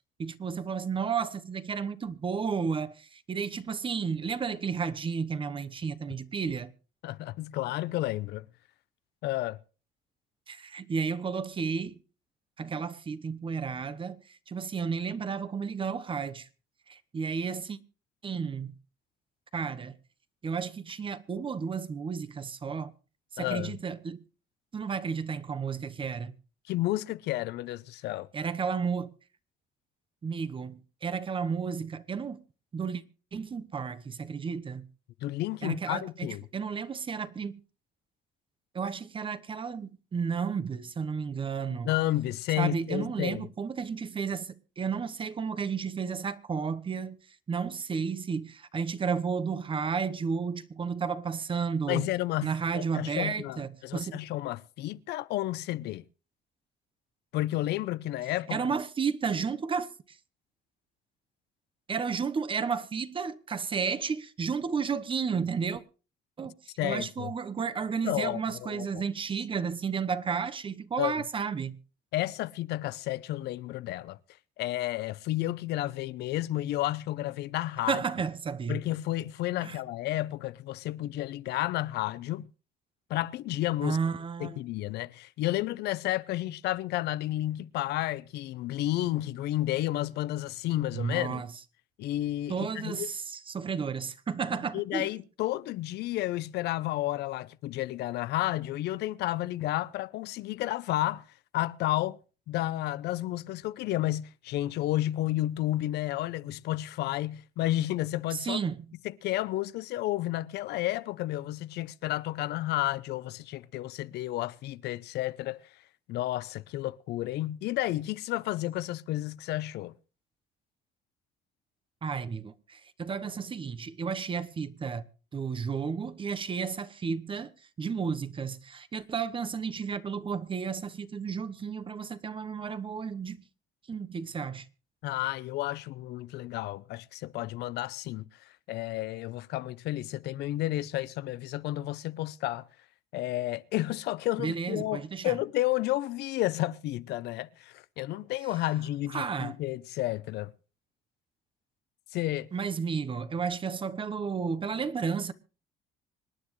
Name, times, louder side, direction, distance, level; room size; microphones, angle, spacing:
voice 1, 0.2-6.7 10.5-12.0 12.6-16.5 16.9-17.8 18.2-18.7 19.5-19.9 20.4-22.9 23.3-24.2 24.7-26.3 28.3-29.1 30.2-32.4 32.7-33.0 33.3-34.9 35.6-37.5 38.7-41.9 42.6-47.2 47.5-52.1 52.4-54.2 58.5-59.9 61.9-65.8 66.4-71.8 77.9-78.8 79.6-79.8 83.8-84.6 90.9-91.5 92.5-95.1 108.3-108.8 122.0-125.0 125.3-127.5 127.8-133.4 133.9-134.7 144.4-145.4 149.1-149.5 152.5-155.3, right 6 dB, 30° right, 1.0 m, -32 dB
voice 2, 7.0-8.5 9.2-9.6 23.4-23.7 26.7-28.3 35.2-36.4 41.7-43.5 51.9-56.0 57.3-58.7 66.8-67.3 68.0-69.0 71.0-71.2 72.1-74.2 74.6-78.0 78.7-82.5 83.1-84.0 84.4-91.4 92.0-93.1 94.7-101.2 101.5-102.2 102.5-108.6 109.0-115.6 116.1-119.9 135.0-142.7 143.1-150.5 152.1-152.5, left 15 dB, 75° left, 0.7 m, -31 dB
26.0 x 9.7 x 3.2 m
cardioid pair, 110°, 17 cm